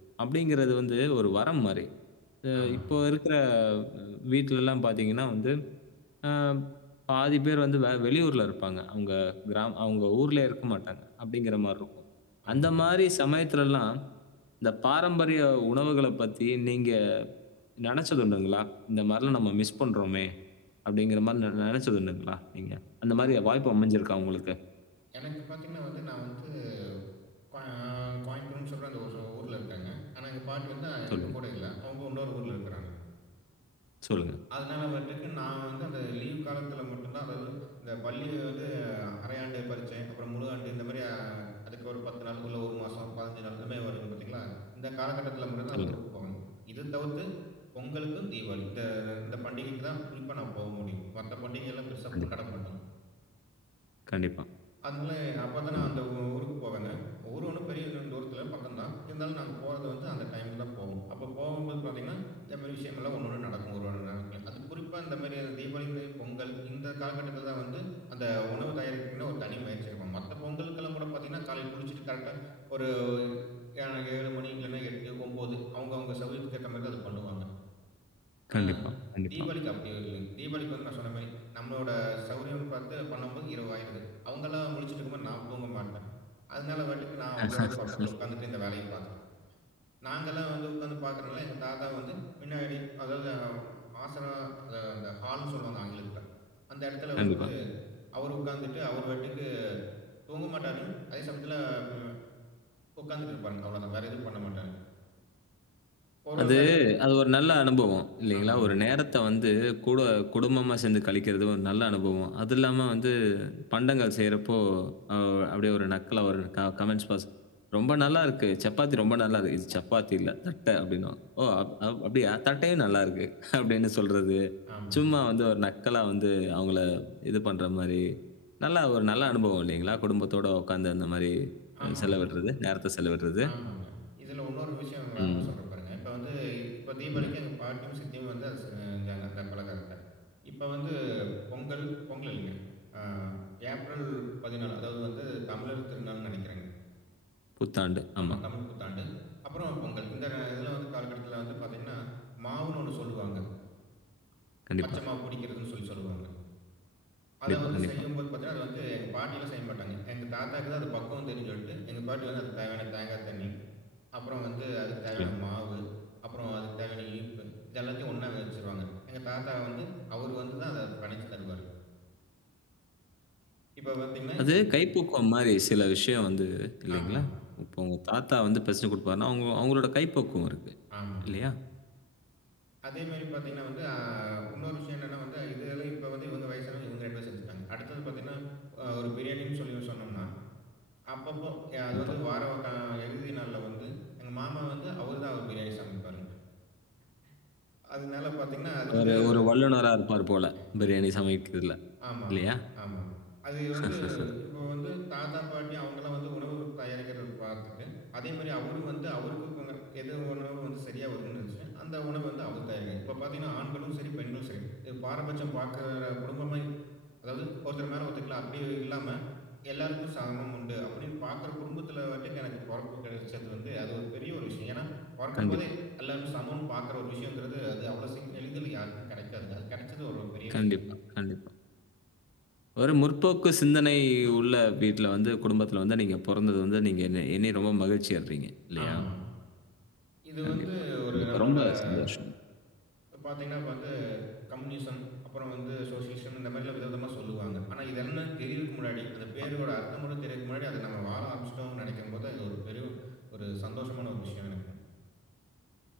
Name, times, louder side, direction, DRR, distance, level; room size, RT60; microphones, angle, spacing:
voice 1, 0.2-1.9 2.4-5.6 6.2-6.7 7.1-11.8 12.5-14.1 14.6-17.3 17.8-20.3 20.9-24.6 31.1-31.3 34.1-34.4 45.7-46.0 52.1-52.3 54.1-54.4 55.7-55.9 78.5-78.8 79.1-79.3 87.4-88.1 97.2-97.5 106.4-117.3 117.7-124.5 124.9-128.2 128.6-131.5 131.8-133.5 135.2-135.5 137.1-137.3 147.6-148.4 154.7-155.0 157.5-157.9 165.2-165.3 174.4-180.6 181.3-181.6 191.9-192.0 198.9-201.8 202.3-202.6 203.7-204.2 225.4-225.6 230.5-230.8 231.2-231.4 232.8-239.0 240.4-240.7 241.1-242.3, left 5 dB, 65° left, 18 dB, 0.5 m, -27 dB
voice 2, 2.5-2.9 12.4-12.7 23.2-23.3 25.1-27.0 27.5-32.9 34.5-37.6 37.8-46.4 46.6-47.3 47.7-52.8 54.8-73.4 73.7-77.5 78.5-78.8 79.3-81.3 81.5-86.1 86.5-89.4 90.0-96.2 96.7-97.8 98.1-99.8 100.3-102.1 103.0-104.7 106.2-106.8 108.3-108.7 124.7-125.0 131.8-132.2 133.4-133.9 134.1-140.0 140.4-142.6 142.9-146.6 148.2-149.1 149.4-152.1 152.4-153.4 154.8-156.3 157.4-163.6 164.1-165.9 166.2-171.7 173.8-174.6 176.9-177.3 180.9-181.3 182.8-188.4 188.7-190.3 191.0-196.2 197.2-197.3 197.8-199.4 200.8-200.9 202.0-202.4 202.7-203.1 203.4-216.7 217.2-219.2 219.6-224.9 225.2-230.8 238.8-239.2 240.2-242.0 243.1-245.0 245.3-254.6, right 1 dB, 30° right, -1 dB, 5.0 m, -38 dB
22.5 x 14.5 x 9.5 m, 1.5 s
head